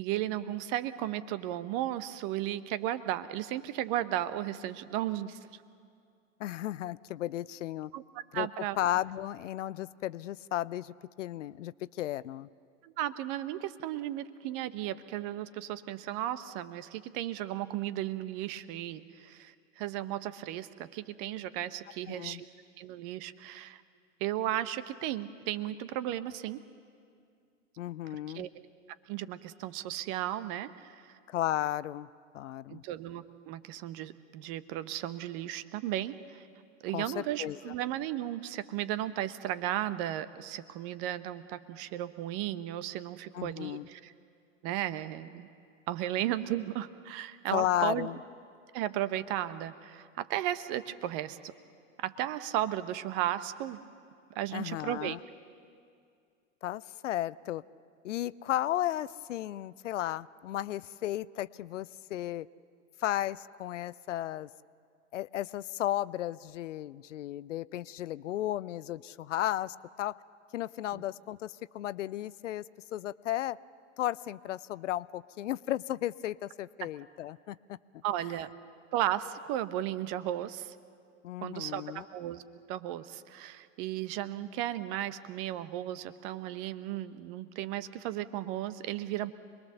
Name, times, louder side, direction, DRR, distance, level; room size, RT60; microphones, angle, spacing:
voice 1, 0.0-5.5 7.9-8.0 8.3-8.8 12.8-22.5 22.8-23.8 24.2-26.6 28.1-28.5 29.1-31.2 32.7-36.5 36.8-44.1 44.6-45.5 45.9-48.1 48.7-51.5 52.0-53.8 54.3-55.2 70.9-71.0 78.0-78.5 78.9-80.7 81.4-82.4 82.7-89.3, right 13 dB, 45° right, 14 dB, 1.0 m, -35 dB
voice 2, 6.4-7.9 8.3-8.5 8.8-12.5 22.1-22.4 27.8-28.5 31.3-32.1 32.3-32.8 36.9-37.7 43.3-43.9 47.5-48.2 54.5-55.2 56.6-57.6 58.0-62.5 63.0-64.5 65.1-70.2 70.5-72.6 72.9-73.6 74.0-77.8 81.2-82.1, left 13 dB, 75° left, 20 dB, 0.5 m, -34 dB
25.5 x 21.0 x 6.9 m, 2.3 s
figure-of-eight pair, 90°, 38 cm